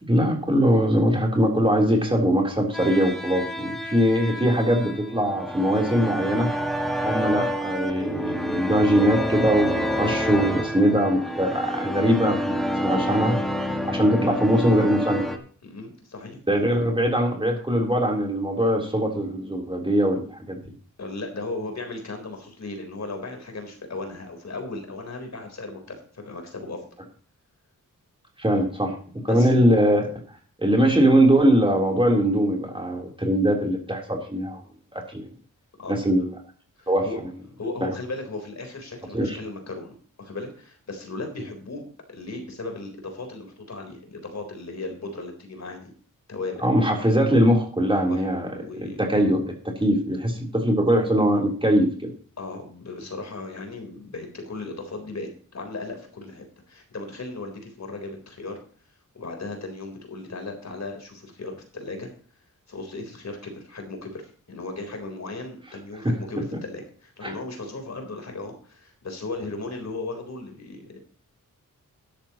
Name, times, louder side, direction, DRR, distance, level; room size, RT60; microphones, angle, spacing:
voice 1, 0.0-6.5 7.0-13.4 13.9-15.2 16.5-20.6 28.4-29.0 29.2-30.0 30.6-34.6 34.9-35.2 35.9-36.3 36.9-37.1 39.1-39.4 46.6-48.5 48.8-49.4 49.8-52.1 67.2-67.3, equal, 15° right, 0 dB, 3.6 m, -21 dB
sound 1, 2.7-15.4, equal, ahead, 1.7 m, -28 dB
voice 2, 15.6-16.4 16.7-16.8 21.0-26.9 29.2-29.6 35.8-36.0 36.8-37.2 37.6-41.8 42.1-45.9 46.3-46.7 48.1-48.3 48.5-49.0 52.4-58.6 59.1-62.1 62.7-71.0, left 3 dB, 55° left, 4 dB, 3.9 m, -36 dB
13.5 x 12.0 x 3.0 m, 0.43 s
wide cardioid pair, 100°, 33 cm